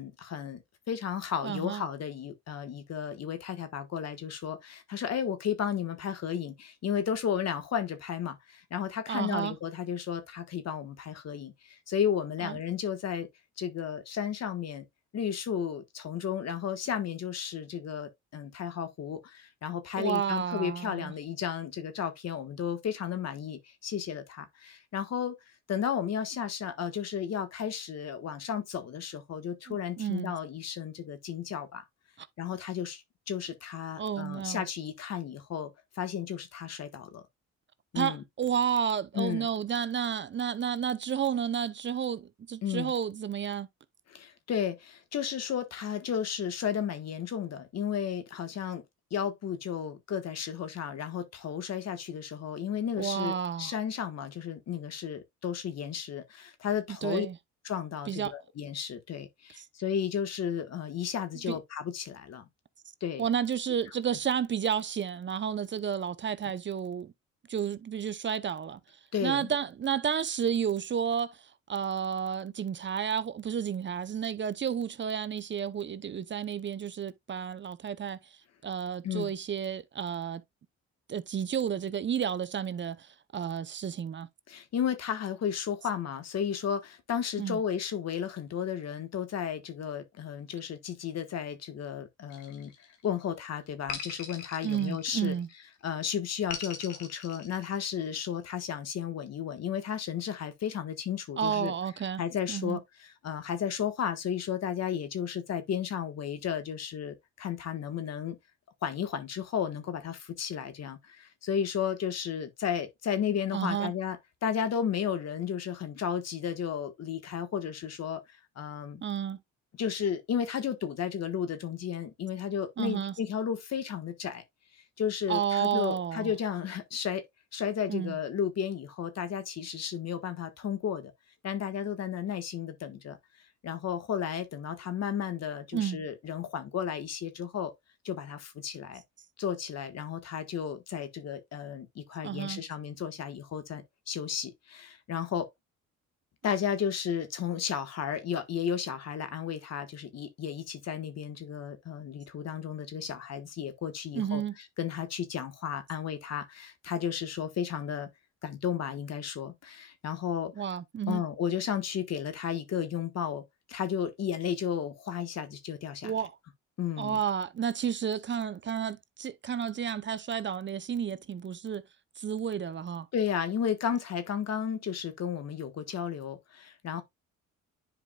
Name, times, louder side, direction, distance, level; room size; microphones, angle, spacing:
voice 1, 0.0-13.3 13.6-14.8 15.1-25.4 25.7-31.8 32.4-35.7 36.0-37.2 37.9-38.2 39.1-39.5 42.6-42.9 44.1-48.8 49.1-57.3 57.6-62.4 63.0-63.3 69.1-69.5 79.0-79.3 84.5-92.7 93.0-95.3 95.8-101.7 102.2-108.4 108.8-118.2 118.6-119.0 119.8-124.4 125.0-127.2 127.5-131.1 131.4-133.2 133.6-137.7 138.0-139.0 139.4-145.5 146.4-154.4 154.8-158.1 158.4-160.5 161.1-163.4 163.7-166.1 166.8-167.2 173.1-177.0, left 8 dB, 60° left, 1.3 m, -33 dB
voice 2, 1.4-1.8 9.1-9.6 12.4-12.6 20.0-21.1 29.7-30.3 32.2-32.3 34.0-34.7 37.9-43.7 53.0-53.7 57.0-57.4 58.1-58.3 59.6-59.7 61.5-61.6 63.2-67.1 67.5-68.8 69.2-71.4 71.7-78.2 78.6-80.4 81.1-84.3 87.4-87.6 94.6-95.5 101.4-102.2 102.5-102.8 113.5-113.9 119.0-119.4 122.8-123.1 125.3-126.3 127.9-128.2 135.7-136.0 142.2-142.6 154.1-154.6 160.6-161.2 166.0-166.3 167.0-171.8 172.2-173.1, right 8 dB, 40° right, 0.6 m, -31 dB
sound 1, 92.3-93.1 93.9-95.6 96.5-98.2, left 6 dB, 85° left, 2.0 m, -41 dB
10.0 x 4.8 x 2.3 m
cardioid pair, 90°, 30 cm